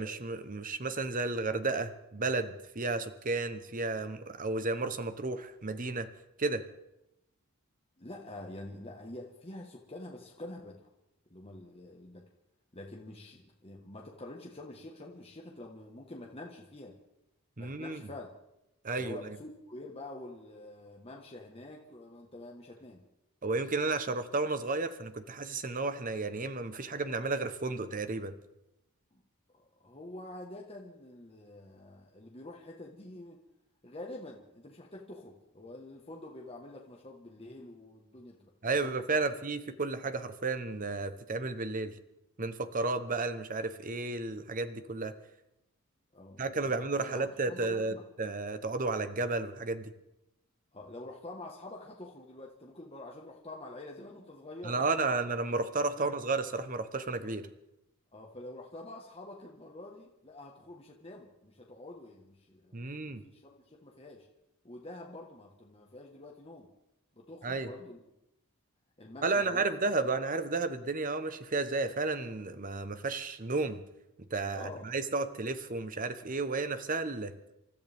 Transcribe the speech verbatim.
مش مش مثلا زي الغردقة بلد فيها سكان فيها، او زي مرسى مطروح مدينة كده. لا يعني لا، هي فيها سكانها بس سكانها بدو، اللي هم ال- البدو. لكن مش، ما تقارنش بشرم الشيخ. شرم الشيخ انت ممكن ما تنامش فيها، ما تنامش امم. فعلا. ايوه هو ايوه. سوق سكوير بقى والممشى هناك، انت مش هتنام. هو يمكن انا عشان رحتها وانا صغير، فانا كنت حاسس ان هو احنا يعني ايه، ما فيش حاجة بنعملها غير في فندق تقريبا. هو عادة ال- اللي بيروح الحتت دي غالبا انت مش محتاج تخرج، هو الفندق بيبقى عامل لك نشاط بالليل والدنيا بتبقى ايوه بيبقى لطيفة فعلا يعني. في في كل حاجة حرفيا آه، بتتعمل بالليل، من فقرات بقى اللي مش عارف ايه الحاجات دي كلها. اه ساعات كانوا بيعملوا لو رحلات ت- رحتها مثلا ت- مع ت- تقعدوا على الجبل والحاجات دي. اه لو رحتها مع اصحابك هتخرج دلوقتي، انت ممكن بقى عشان رحتها مع العيله زمان وانت صغير انا انا انا لما رحتها رحتها وانا صغير الصراحة، ما رحتهاش وانا كبير. اه فلو رحتها مع اصحابك المره دي لا هتخرج، مش هتناموا مش هتقعدوا يعني، مش ما امم. فيش شرم الشيخ ما فيهاش. ودهب برضو ما بت- ما فيهاش دلوقتي نوم، بتخرج ايوه. برضو آه، الممشى لا انا عارف هناك. دهب، انا عارف دهب الدنيا اه ماشي فيها ازاي فعلا. ما ما فيهاش نوم. انت هتبقى اه عايز تقعد تلف ومش عارف ايه، وهي نفسها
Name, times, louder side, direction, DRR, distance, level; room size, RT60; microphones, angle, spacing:
voice 1, 0.0-6.1 6.4-6.6 17.6-18.0 18.8-19.4 23.4-28.4 38.6-41.9 42.4-45.1 46.4-49.9 54.6-57.5 62.7-63.2 67.4-67.7 69.2-73.8 74.3-77.3, right 3 dB, 35° right, 10 dB, 1.0 m, -32 dB
voice 2, 8.0-10.9 11.3-12.2 12.7-16.9 17.6-18.3 19.0-23.0 29.1-29.2 29.5-33.4 33.8-38.5 38.8-39.3 46.1-46.8 47.1-48.0 50.7-55.1 56.0-56.1 58.1-64.3 64.6-66.7 67.1-68.0 69.0-69.6 70.0-70.1 74.6-74.9, left 1 dB, 25° left, -1 dB, 1.4 m, -47 dB
28.5 x 13.5 x 3.5 m, 0.88 s
head